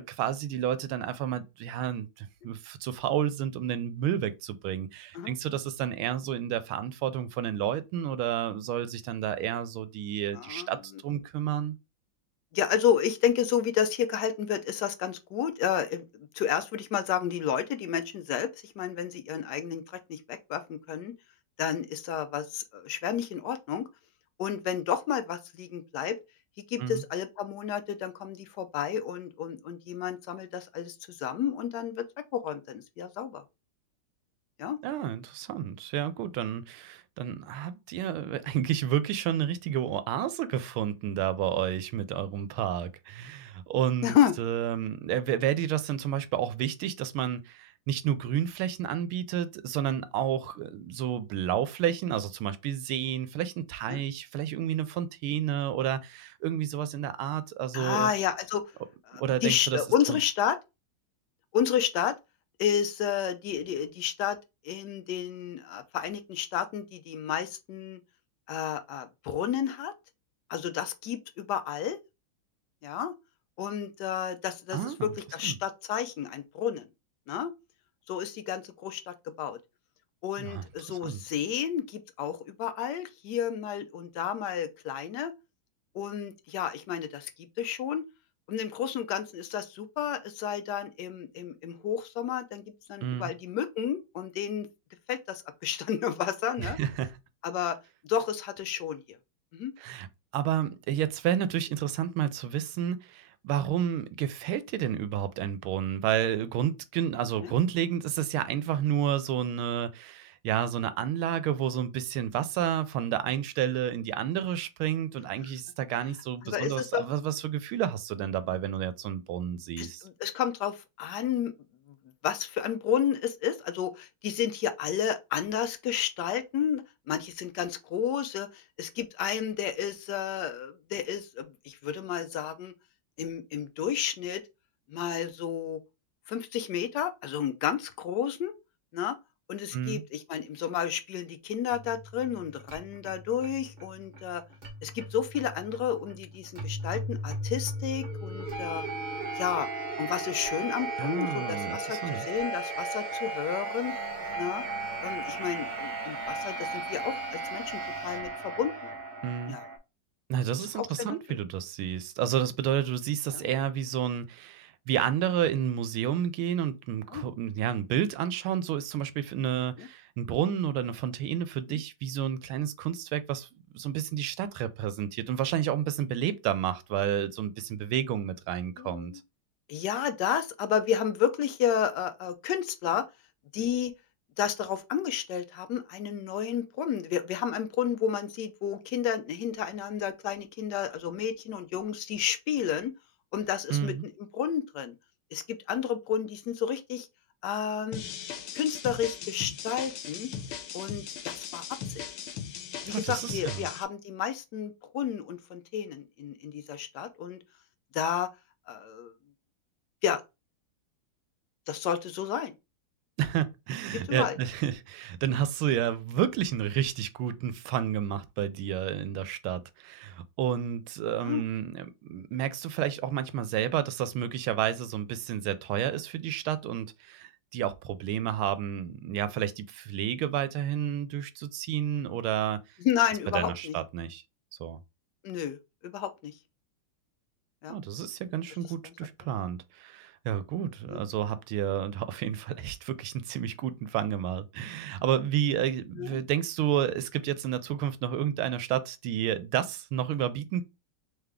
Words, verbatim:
quasi die Leute dann einfach mal, ja, f zu faul sind, um den Müll wegzubringen. Aha. Denkst du, das ist dann eher so in der Verantwortung von den Leuten oder soll sich dann da eher so die die Stadt Ähm drum kümmern? Ja, also, ich denke, so wie das hier gehalten wird, ist das ganz gut. Äh, äh, zuerst würde ich mal sagen, die Leute, die Menschen selbst. Ich meine, wenn sie ihren eigenen Dreck nicht wegwerfen können, dann ist da was, äh, schwer nicht in Ordnung. Und wenn doch mal was liegen bleibt, hier gibt es Mhm. alle paar Monate dann kommen die vorbei und und und jemand sammelt das alles zusammen und dann wird's weggeräumt, dann ist wieder sauber. Ja? Ja, interessant. Ja gut, dann dann habt ihr eigentlich wirklich schon 'ne richtige Oase gefunden da bei euch mit eurem Park. Und, ähm, äh, wä wäre dir das denn zum Beispiel auch wichtig, dass man nicht nur Grünflächen anbietet, sondern auch, äh, so Blauflächen, also, zum Beispiel Seen, vielleicht 'n Ja. Teich, vielleicht irgendwie 'ne Fontäne oder irgendwie so was in der Art? Ah, Also ja, also, o äh, oder die denkst du, Sch das ist unsere so Stadt unsere Stadt ist, äh, die die die Stadt in den, äh, Vereinigten Staaten, die die meisten, äh, äh, Brunnen hat. Also, das gibt's überall, ja? Und, äh, das das Ah, ist wirklich das interessant. Stadtzeichen, ein Brunnen, ne? So ist die ganze Großstadt gebaut. Ja, Und so interessant. Seen gibt's auch überall, hier mal und da mal kleine. Und ja, ich meine, das gibt es schon. Und im Großen und Ganzen ist das super, es sei dann im im im Hochsommer, dann gibt's dann überall Mhm. die Mücken und denen gefällt das abgestandene Wasser, ne? Aber doch, es hat es schon hier. Mhm. Aber jetzt wäre natürlich interessant, mal zu wissen, warum gefällt dir denn überhaupt ein Brunnen? Weil grundgen also, Ja. grundlegend ist es ja einfach nur so 'ne ja, so 'ne Anlage, wo so 'n bisschen Wasser von der einen Stelle in die andere springt und eigentlich ist da gar nicht so Aber es ist besonderes doch wa was für Gefühle hast du denn dabei, wenn du jetzt so 'n Brunnen Es siehst? es kommt drauf an, was für ein Brunnen es ist. Also, die sind hier alle anders gestalten. Manche sind ganz groß. Äh, es gibt einen, der ist, äh der ist, äh, ich würde mal sagen, im im Durchschnitt mal so fünfzig Meter, also 'n ganz großen, ne? Und es Mhm. gibt ich meine, im Sommer spielen die Kinder da drin und rennen da durch und, äh, es gibt so viele andere, um die diesen gestalten, Artistik und, äh, ja und was ist schön am Brunnen, so das Ah, Wasser zu interessant. sehen, das Wasser zu hören, ne? Und ich meine, im im Wasser, da sind wir auch als Menschen total mit verbunden. Mhm. Ja. Na, das Das ist ist auch sehr interessant, wie lieblich. du das siehst. Also, das bedeutet, du siehst das Ja. eher wie so 'n wie andere in 'n Museum gehen und 'n Ah. Ku ja, 'n Bild anschauen, so ist zum Beispiel für 'ne Ja. 'n Brunnen oder 'ne Fontäne für dich wie so 'n kleines Kunstwerk, was so 'n bisschen die Stadt repräsentiert und wahrscheinlich auch 'n bisschen belebter macht, weil so 'n bisschen Bewegung mit reinkommt. Ja, das, aber wir haben wirkliche, äh, äh, Künstler, die das darauf angestellt haben, einen neuen Brunnen. Wir wir haben einen Brunnen, wo man sieht, wo Kinder hintereinander kleine Kinder, also Mädchen und Jungs, die spielen und das ist mitten Mhm. im Brunnen drin. Es gibt andere Brunnen, die sind so richtig, ähm, künstlerisch gestalten und das war Absicht. Wie Ja, das gesagt, ist wir ja wir haben die meisten Brunnen und Fontänen in in dieser Stadt und da, äh ja das sollte so sein. Die gibt's Ja, überall. dann hast du ja wirklich 'n richtig guten Fang gemacht bei dir in der Stadt. Und, Ah. ähm, m merkst du vielleicht auch manchmal selber, dass das möglicherweise so 'n bisschen sehr teuer ist für die Stadt und die auch Probleme haben, ja, vielleicht die Pflege weiterhin durchzuziehen oder ist Nein, das bei deiner überhaupt nicht. Stadt nicht so? Nö, überhaupt nicht. Ja, Ja. das ist ja ganz Das schön ist gut ganz okay. durchplant. Ja gut, Mhm. also, habt ihr da auf jeden Fall echt wirklich 'n ziemlich guten Fang gemacht. Aber wie, äh, Ja. w denkst du, es gibt jetzt in der Zukunft noch irgendeine Stadt, die das noch überbieten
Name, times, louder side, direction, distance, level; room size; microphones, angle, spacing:
voice 1, 0.0-11.8 26.8-27.0 34.8-58.1 59.1-59.8 60.1-60.2 74.7-75.1 75.4-75.6 80.4-81.2 93.0-93.3 96.6-97.2 99.8-100.1 100.3-120.1 139.7-140.0 151.0-152.3 159.2-159.6 160.3-173.5 173.7-179.1 193.7-194.0 202.9-203.7 213.2-232.6 233.3-234.2 234.6-234.8 237.7-250.6, right 10 dB, 85° right, 1.4 m, -30 dB
voice 2, 10.3-10.7 12.5-21.1 21.6-23.9 24.4-26.2 26.7-32.0 32.3-33.4 34.6-34.8 44.0-44.3 53.9-54.0 57.7-58.6 59.4-60.6 61.5-62.2 62.6-64.4 64.6-68.0 68.5-69.9 70.5-72.0 72.8-73.1 73.6-76.9 77.3-77.5 78.1-79.6 80.2-85.3 85.9-87.3 87.6-88.1 88.5-92.6 92.9-94.7 95.1-96.8 97.4-97.8 98.1-99.0 99.5-99.7 107.4-107.5 116.5-117.0 119.8-121.5 122.2-126.8 127.1-132.7 133.2-134.4 134.9-135.8 136.3-138.5 138.9-139.2 139.5-144.4 144.8-148.8 149.4-149.7 150.0-153.9 154.3-154.6 155.0-157.6 158.0-158.9 159.5-159.6 160.8-161.2 163.3-163.4 167.1-167.2 169.8-169.9 171.7-171.8 178.8-179.1 179.7-183.0 183.5-183.9 184.4-192.9 193.3-194.9 195.3-197.1 197.4-198.0 198.5-200.3 200.7-201.6 202.9-207.4 207.9-208.3 208.7-209.1 210.0-210.2 211.7-212.5 214.1-214.4 221.2-221.4 232.8-233.7 235.2-235.6 235.8-236.3 237.6-237.8 238.8-238.9 240.9-241.0 246.0-246.2, left 9 dB, 70° left, 1.0 m, -31 dB
sound 1, 141.7-159.8, right 2 dB, 30° right, 1.1 m, -36 dB
sound 2, 197.9-203.8, left 8 dB, 90° left, 1.5 m, -39 dB
3.6 x 3.4 x 3.5 m
omnidirectional pair, 2.3 m